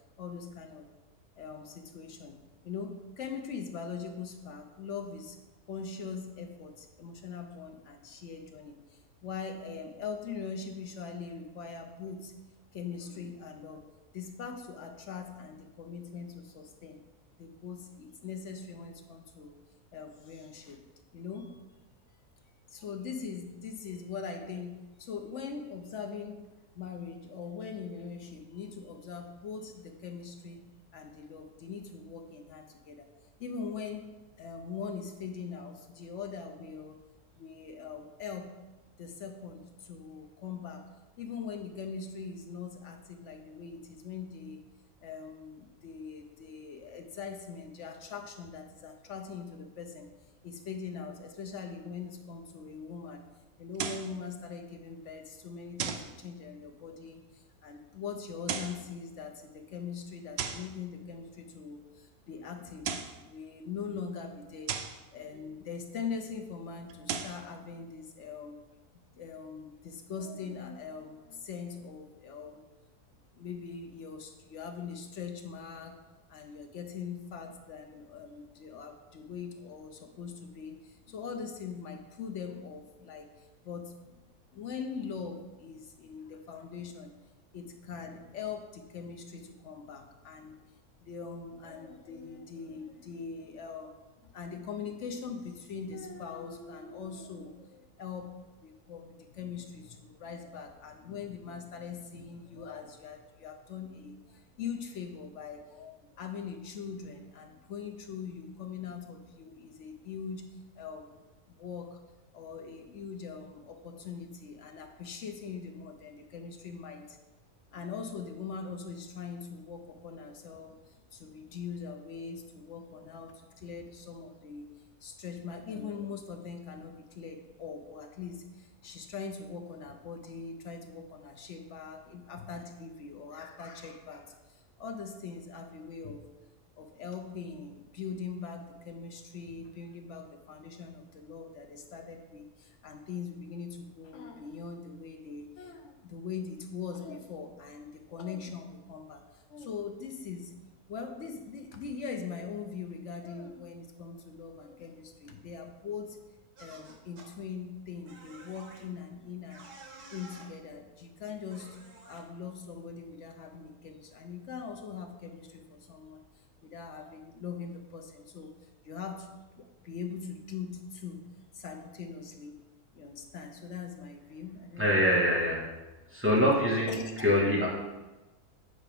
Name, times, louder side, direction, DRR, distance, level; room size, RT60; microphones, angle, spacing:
voice 1, 0.2-0.9 1.4-2.4 2.6-5.4 5.7-12.3 12.7-13.9 14.1-17.0 17.4-19.5 19.9-20.8 21.1-21.6 22.7-30.7 30.9-33.0 33.4-37.0 37.4-38.5 39.0-40.9 41.2-44.6 45.0-50.1 50.4-53.2 53.6-62.9 63.2-64.8 65.1-68.6 69.2-72.6 73.4-76.0 76.3-83.9 84.5-87.1 87.5-90.6 91.0-93.9 94.2-112.0 112.3-117.2 117.7-124.7 125.0-136.2 136.8-150.5 150.9-156.2 156.6-159.7 160.1-166.2 166.6-171.3 171.5-172.6 172.9-174.9 176.9-177.3, left 6 dB, 65° left, 4 dB, 0.8 m, -42 dB
sound 1, 53.7-54.1 55.8-56.1 58.3-58.8 60.4-60.7 62.6-63.2 64.7-65.0 66.9-67.4, right 7 dB, 70° right, 0.6 m, -35 dB
sound 2, 156.6-157.3 158.1-158.8 159.5-160.5 161.5-162.2, right 2 dB, 85° right, 1.7 m, -51 dB
voice 2, 174.8-175.7 176.1-177.7, left 1 dB, 10° right, -5 dB, 1.3 m, -25 dB
8.2 x 4.6 x 3.4 m, 1.1 s
omnidirectional pair, 1.6 m